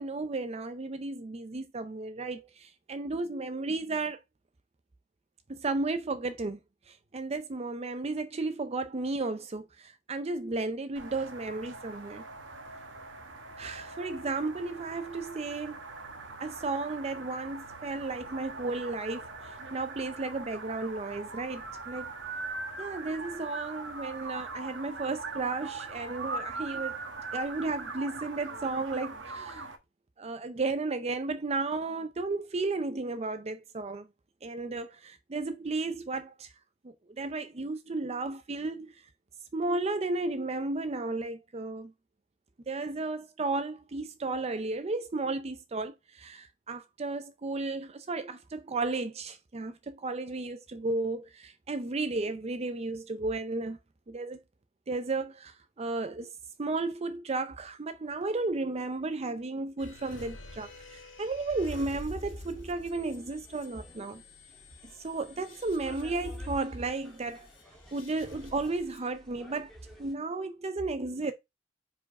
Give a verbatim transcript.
nowhere now. Everybody's busy somewhere, right? And those memories are somewhere forgotten. And this more memories actually forgot me also. I'm just blended with those memories somewhere. For example, if I have to say a song that once felt like my whole life now plays like a background noise, right? Like, yeah, there's a song when uh, I had my first crush, and uh, he would, I would have listened that song like uh, again and again, but now don't feel anything about that song. And uh, there's a place what that I used to love feel smaller than I remember now. Like uh, there's a stall, tea stall earlier, very small tea stall. After school, sorry, after college, yeah, after college we used to go every day. Every day we used to go, and uh, there's a there's a uh, small food truck. But now I don't remember having food from that truck. I don't even remember that food truck even exists or not now. So that's a memory I thought like that would would always hurt me, but now it doesn't exist.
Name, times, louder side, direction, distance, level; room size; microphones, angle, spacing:
voice 1, 0.0-4.2 5.5-6.6 6.9-12.2 13.6-15.8 16.4-19.2 19.7-22.1 22.8-27.0 27.3-29.7 30.2-34.0 34.4-36.5 36.8-38.9 39.5-41.9 42.7-53.8 54.1-54.4 54.9-56.3 56.6-64.2 65.0-67.5 67.9-69.7 70.0-71.3, right 3 dB, 35° right, 0.5 m, -34 dB
sound 1, 11.0-29.8, right 3 dB, 70° right, 1.2 m, -41 dB
sound 2, 59.8-69.1, left 2 dB, 80° left, 2.6 m, -46 dB
sound 3, 61.9-70.1, equal, ahead, 2.0 m, -56 dB
5.0 x 4.7 x 5.1 m
head